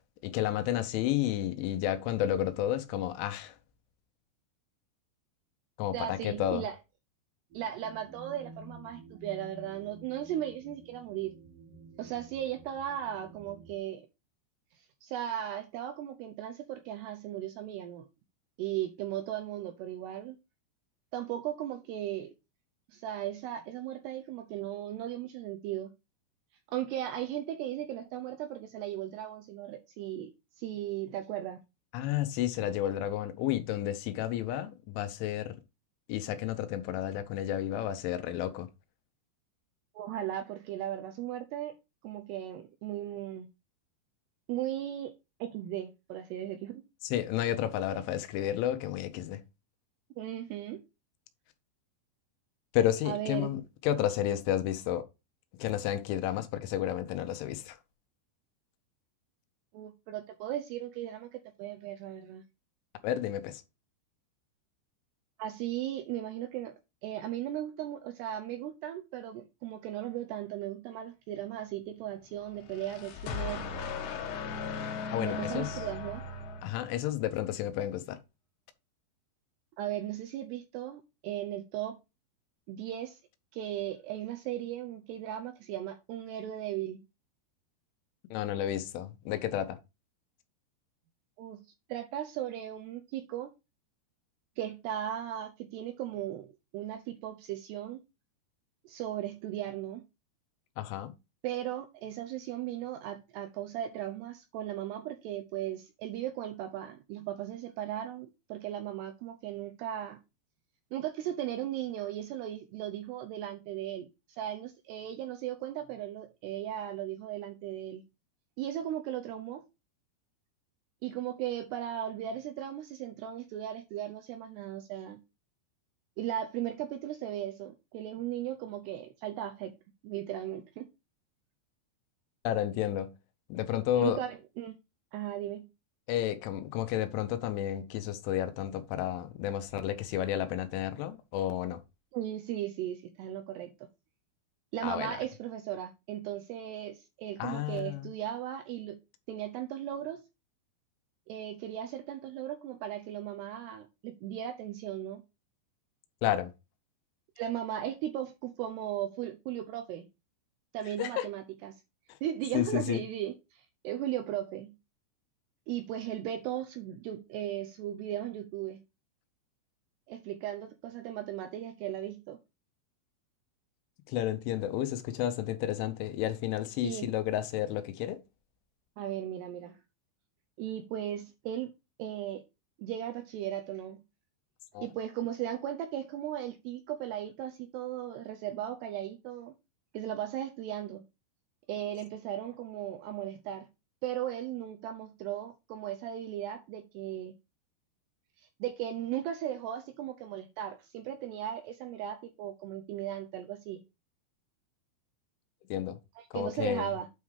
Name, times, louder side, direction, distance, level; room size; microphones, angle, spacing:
voice 1, 0.2-3.6 5.8-6.6 31.9-35.6 36.1-38.7 47.0-49.4 52.7-55.1 55.6-57.8 63.0-63.6 75.1-75.8 76.6-78.2 88.3-89.8 100.8-101.1 132.4-133.1 133.5-134.2 136.1-141.8 144.8-145.2 147.4-148.1 156.2-156.5 161.0-161.3 162.1-162.2 162.5-163.0 174.1-178.2 184.7-184.9 205.7-206.0 206.3-206.9, left 12 dB, 90° left, 3.3 m, -31 dB
voice 2, 5.9-6.8 7.5-11.3 12.0-14.1 14.8-18.1 18.6-20.4 21.1-22.3 22.9-25.9 26.7-30.3 30.6-31.6 40.0-41.7 42.0-43.5 44.5-45.1 45.4-46.8 50.2-50.8 53.1-53.5 59.7-62.4 65.4-73.7 75.2-76.2 79.8-82.0 82.7-83.2 83.5-87.0 91.4-93.5 94.6-98.0 98.9-100.0 101.4-110.2 110.9-118.0 118.6-119.6 121.0-125.2 126.2-129.7 130.0-130.9 133.9-134.8 135.1-135.7 142.1-143.7 144.7-149.0 149.3-150.2 151.3-155.2 157.4-160.1 160.7-161.8 162.2-164.8 165.7-168.8 170.1-172.4 176.8-177.1 179.0-179.8 180.6-181.7 182.0-182.4 182.8-184.0 184.8-189.5 189.9-191.0 191.7-193.7 194.0-197.3 198.4-203.8 206.2-207.1, right 11 dB, 85° right, 2.4 m, -37 dB
sound 1, 7.5-13.8, right 4 dB, 55° right, 2.6 m, -52 dB
sound 2, 72.6-77.2, left 5 dB, 70° left, 2.6 m, -37 dB
8.9 x 3.6 x 4.7 m
omnidirectional pair, 5.4 m